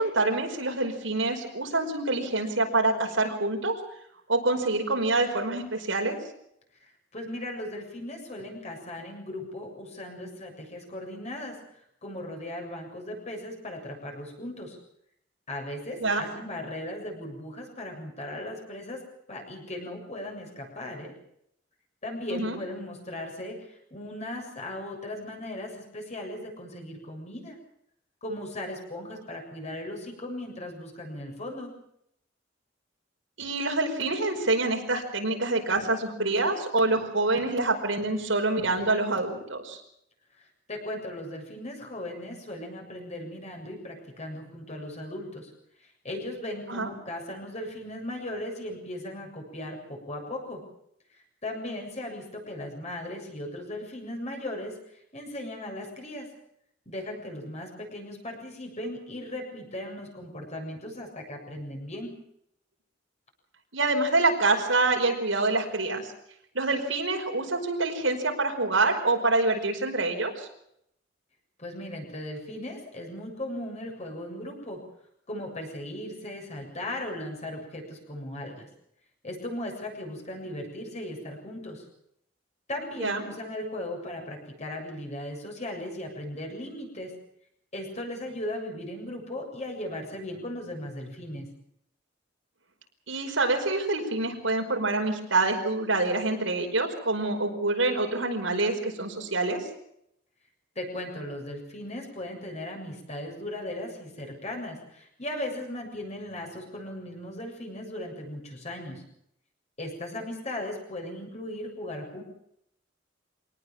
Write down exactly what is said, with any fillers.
Contarme si los delfines usan su inteligencia para cazar juntos o conseguir comida de formas especiales. Pues mira, los delfines suelen cazar en grupo usando estrategias coordinadas, como rodear bancos de peces para atraparlos juntos. A veces hacen Ya, barreras de burbujas para juntar a las presas pa- y que no puedan escapar, ¿eh? También ujú. pueden mostrarse unas a otras maneras especiales de conseguir comida, como usar esponjas para cuidar el hocico mientras buscan en el fondo. ¿Y los delfines enseñan estas técnicas de caza a sus crías o los jóvenes las aprenden solo mirando a los adultos? Te cuento, los delfines jóvenes suelen aprender mirando y practicando junto a los adultos. Ellos ven cómo Ajá. cazan los delfines mayores y empiezan a copiar poco a poco. También se ha visto que las madres y otros delfines mayores enseñan a las crías, dejan que los más pequeños participen y repitan los comportamientos hasta que aprenden bien. Y además de la caza y el cuidado de las crías, ¿los delfines usan su inteligencia para jugar o para divertirse entre ellos? Pues mira, entre delfines es muy común el juego en grupo, como perseguirse, saltar o lanzar objetos como algas. Esto muestra que buscan divertirse y estar juntos. También Ya. usan el juego para practicar habilidades sociales y aprender límites. Esto les ayuda a vivir en grupo y a llevarse bien con los demás delfines. ¿Y sabes si los delfines pueden formar amistades duraderas entre ellos, como ocurre en otros animales que son sociales? Te cuento, los delfines pueden tener amistades duraderas y cercanas, y a veces mantienen lazos con los mismos delfines durante muchos años. Estas amistades pueden incluir jugar juntos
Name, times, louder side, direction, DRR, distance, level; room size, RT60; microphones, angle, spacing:
voice 1, 0.0-3.7 4.3-6.2 16.0-16.2 22.3-22.6 33.4-39.8 46.7-46.9 63.7-66.1 66.5-70.5 83.0-83.2 93.1-99.7, right 2 dB, 90° right, 3 dB, 5.2 m, -26 dB
voice 2, 6.8-14.8 15.5-21.2 22.0-27.6 28.2-31.8 40.4-45.5 45.8-50.6 51.1-54.8 55.1-56.3 56.9-62.2 71.6-74.8 75.3-78.7 79.2-81.8 82.7-87.1 87.7-91.5 100.8-109.0 109.8-112.2, left 1 dB, 35° left, 2 dB, 7.3 m, -37 dB
25.0 x 19.0 x 7.3 m, 0.74 s
head